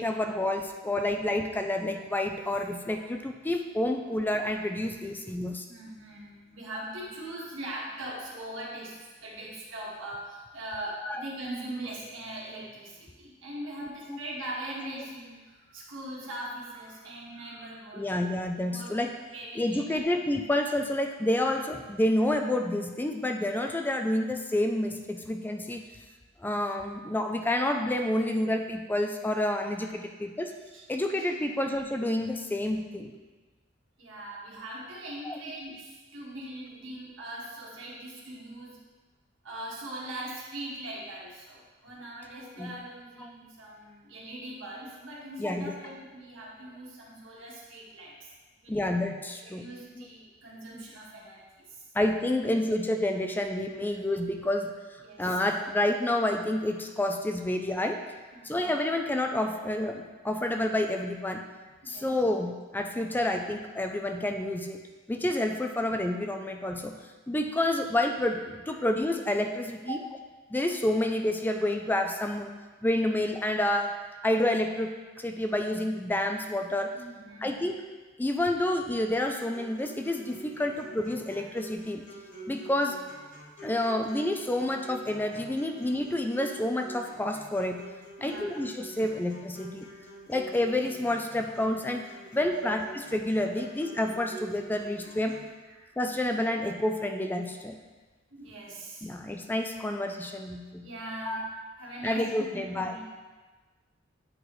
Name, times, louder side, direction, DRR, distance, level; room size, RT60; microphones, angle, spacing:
voice 1, 0.0-5.6 11.0-11.2 14.1-14.2 17.9-19.1 19.6-25.8 26.4-30.5 30.9-33.1 35.2-35.4 42.6-42.7 43.2-43.3 45.4-45.7 48.7-49.6 50.0-50.1 51.9-54.7 55.2-58.0 58.4-61.4 61.9-64.8 65.1-66.9 67.3-70.0 70.5-72.5 72.8-73.9 74.2-74.9 75.2-76.9 77.4-77.8 78.2-82.0 82.5-83.0 83.6-87.8 88.2-89.9 90.3-92.1 92.3-92.8 93.1-95.4 96.0-97.7 99.0-100.8 101.2-101.5 102.0-103.0, left 1 dB, 10° left, 4 dB, 0.3 m, -29 dB
voice 2, 5.7-18.1 18.6-19.0 19.3-20.1 29.8-29.9 30.7-30.8 31.2-31.3 34.0-38.8 39.4-48.3 48.6-48.8 49.4-51.9 53.9-54.0 55.0-55.4 58.3-58.7 61.8-62.1 68.7-68.9 69.9-70.1 76.9-77.7 80.5-80.7 81.4-81.5 88.2-88.5 89.9-90.1 92.5-92.6 95.6-95.9 98.3-99.1 100.8-101.4 101.8-103.0, right 1 dB, 80° right, -5 dB, 1.8 m, -41 dB
sound 1, 79.5-95.5, right 2 dB, 45° left, 1.7 m, -47 dB
8.8 x 4.7 x 3.1 m, 1.3 s
head